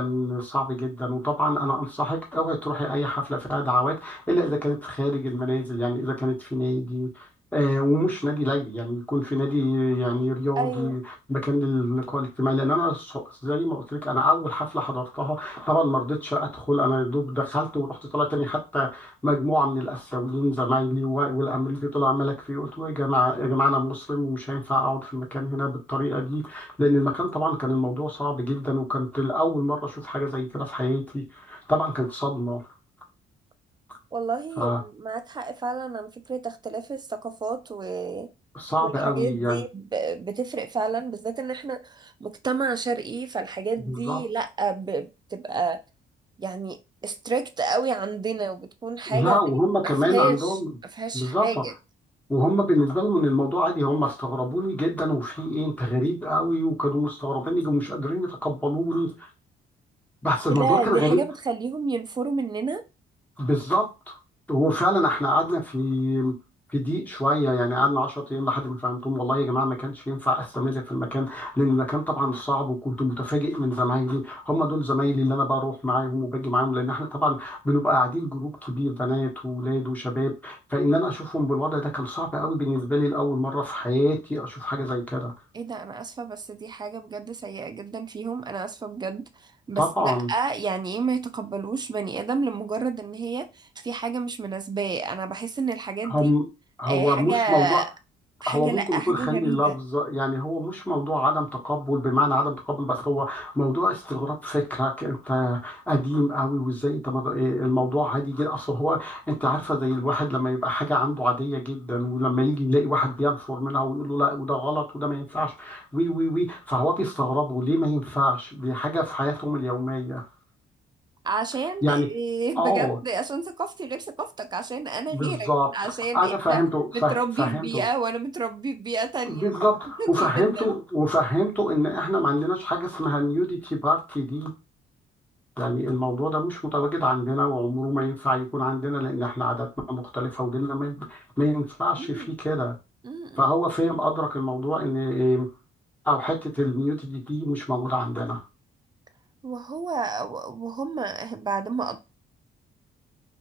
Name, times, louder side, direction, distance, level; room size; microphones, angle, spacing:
voice 1, 0.0-11.0 11.3-32.6 34.6-34.8 38.5-39.6 43.9-44.2 49.1-50.7 51.1-51.6 52.3-59.3 60.2-61.2 63.4-64.2 64.5-66.3 66.7-85.3 89.8-90.3 96.1-96.5 96.8-97.8 98.5-120.2 121.8-122.1 122.6-123.0 125.1-127.8 129.2-134.5 135.6-142.7 143.4-145.5 146.0-148.4, left 1 dB, 10° left, 1.1 m, -25 dB
voice 2, 10.6-11.0 34.1-38.3 38.8-45.8 46.4-49.4 49.8-50.6 50.9-51.7 60.5-62.8 85.5-89.3 89.7-96.3 96.9-97.9 98.4-99.7 121.2-126.6 126.9-129.7 130.0-130.7 142.0-142.3 143.0-143.5 149.4-152.0, right 4 dB, 20° right, 0.4 m, -29 dB
2.6 x 2.5 x 2.8 m
cardioid pair, 90°, 20 cm